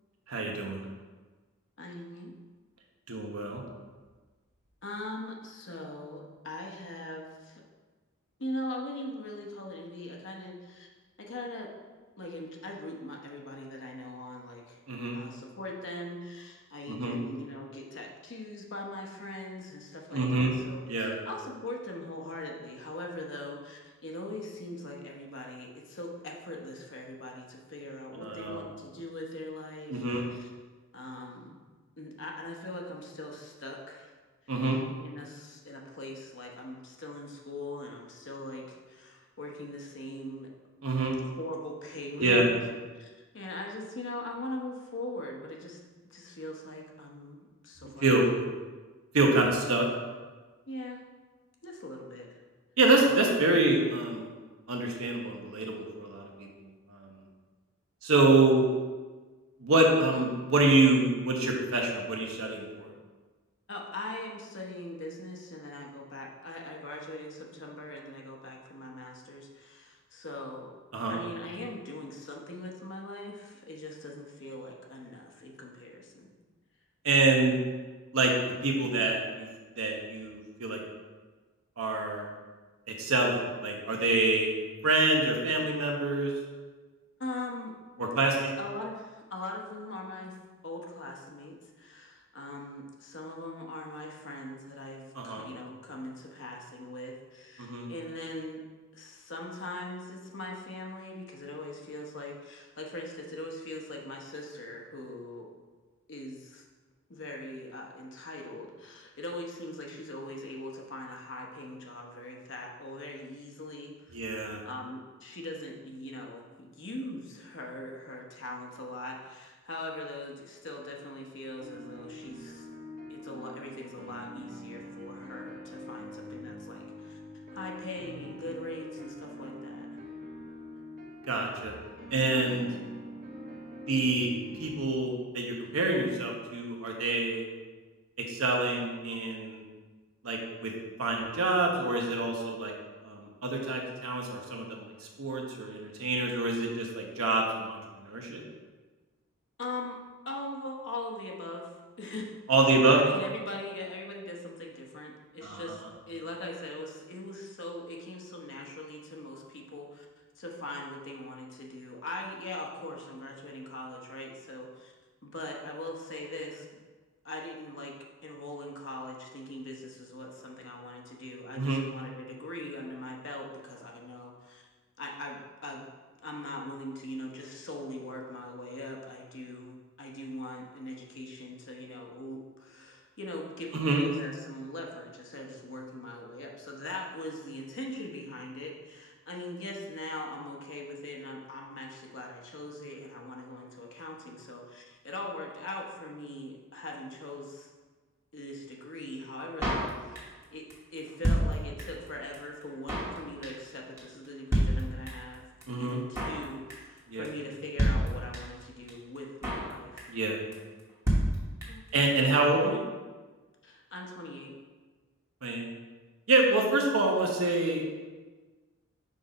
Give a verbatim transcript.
How you doing? Finding you. Doing well. Um, so I have, you know, I wouldn't even really call it envy. I kind of, I kind of like, en- I root my everybody that I know on. Like, Mhm. I'll support them. I Mhm. even, you know, get tattoos by my friends and stuff like that. Mhm. So Yeah. I'll support them wholeheartedly. However, though, it always seems like everybody, it's so effortless for everybody to figure out what they Uh, want to do with their life. And, mhm. um, and I, and I feel like I'm still stuck Mhm. in a s in a place, like, I'm still in school and I'm still, like, working the same Mhm. horrible pay Yeah. wage, and I just, you know, I wanna move forward, but it just it just feels like I'm so You far feel behind. feel kinda stuck. Yeah, just a little bit. Yeah, that's that's very, um, understandable and relatable for a lot of people. Um, so what, um, what are you what is your profession or what are you studying for? Oh, I am studying business, and then I go back I I graduate in September, and then I go back for my master's. So, I Uh-huh. mean, I am doing something with my life, it just doesn't feel like enough in comparison. And, like, the people that you f that you feel like are excelling, like, are they friends or family members Um, or classmates? a lot of a lot of them are my f- old classmates. Um, some of them are my friends that I've co- Uh-huh. you know come into passing with, Mhm. and then sometimes it's my family because it always feels like like for instance, it always feels like my sister who is very uh, entitled. It always seems like she's always able to find a high paying job very fat or very easily. Yeah. Um, she doesn't, you know, use her her talents a lot. However, though, it still definitely feels as though she's it's a lot everything's a lot easier for her to find something that's like high paying and good rates and stuff like that. Gotcha. And the people that you're comparing yourself to, are they excelling in like with finding jobs, or is it also like um, other types of talents? Or are some of them like sports or entertainers, or is it just like jobs and entrepreneurship? Um, all of the- all of the above. All the I above? mean, everybody, yeah, everybody does something different. It's just, Uh, it, like I said, it was, it was so, it came so naturally to most people to find what they wanted to do. I, yeah, of course, I'm graduating college, right? So, but I will say this: I didn't like enroll in college thinking business was what something I wanted to do. I hmm just wanted a degree under my belt because I know I I I I'm not willing to, you know, just solely work my way up. I do I do want an education to, you know, l- you know, give hmm use as some leverage instead of just working my way up. So that was the intention behind it. I mean, yes, now I'm okay with it and I'm I'm actually glad I chose it and I want to go into accounting. So it all worked out for me having chose this degree. However, though, it it felt like it took forever for one for me to accept that this is the degree that I'm gonna have, and hmm then two for Yeah. me to figure out what I wanted to do with my life. Yeah. Yeah. And and how old are you? I'm twenty-eight. twenty-eight. Yeah. Well, first of all, I want to say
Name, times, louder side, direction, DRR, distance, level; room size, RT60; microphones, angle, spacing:
voice 1, 0.3-0.8 3.1-3.6 14.9-15.2 16.9-17.2 20.1-20.5 20.9-21.1 28.1-28.6 29.9-30.2 34.5-34.8 40.8-41.1 42.2-42.5 47.8-48.3 49.1-49.9 52.8-54.3 54.7-56.5 56.9-57.1 58.0-58.7 59.6-62.9 70.9-71.2 77.0-77.6 78.1-78.3 78.6-79.5 79.7-80.8 81.8-82.3 82.9-84.5 84.8-86.3 88.0-88.5 95.2-95.5 97.6-97.9 114.1-114.6 131.3-131.7 132.1-132.7 133.9-134.3 134.6-137.4 138.3-139.7 140.2-140.7 141.0-142.7 143.0-144.9 145.2-148.4 152.5-153.0 155.4-155.7 171.5-171.8 183.7-184.0 205.7-206.0 207.1-207.3 210.1-210.4 211.9-212.8 215.4-215.7 216.3-217.8, right 2 dB, 85° right, 1 dB, 1.0 m, -26 dB
voice 2, 1.8-2.3 4.8-7.6 8.4-10.9 11.2-11.7 12.2-14.8 15.1-30.5 30.9-31.6 32.0-34.1 34.4-40.5 41.0-42.5 42.9-45.8 46.1-48.3 50.7-51.0 51.6-52.4 63.7-70.7 71.1-76.3 87.2-87.7 88.3-90.4 90.6-98.6 98.9-105.5 106.1-106.6 107.1-114.2 114.6-122.7 123.1-127.2 127.5-129.9 149.6-150.0 150.3-160.1 160.4-164.9 165.2-166.7 167.2-167.9 168.2-174.7 175.0-175.9 176.2-197.7 198.3-200.6 200.9-205.5 205.8-210.1 211.7-211.8 213.6-214.5, left 1 dB, 60° left, 1 dB, 0.9 m, -41 dB
sound 1, 121.6-134.8, left 1 dB, 35° right, 0.9 m, -45 dB
Drum kit, 199.6-200.4 200.7-200.8 201.0-202.1 202.3-202.4 202.6-203.2 203.4-203.7 204.0-204.1 204.2-204.3 204.5-205.3 205.6-205.7 205.9-206.4 206.7-207.0 207.2-207.3 207.5-207.6 207.8-208.6 208.9-209.0 209.2-209.7 210.0-210.3 210.5-210.6 210.8-210.9 211.1-211.9 212.2-212.3 212.4-212.5, equal, 15° right, 1.1 m, -28 dB
5.3 x 4.1 x 5.1 m, 1.3 s
head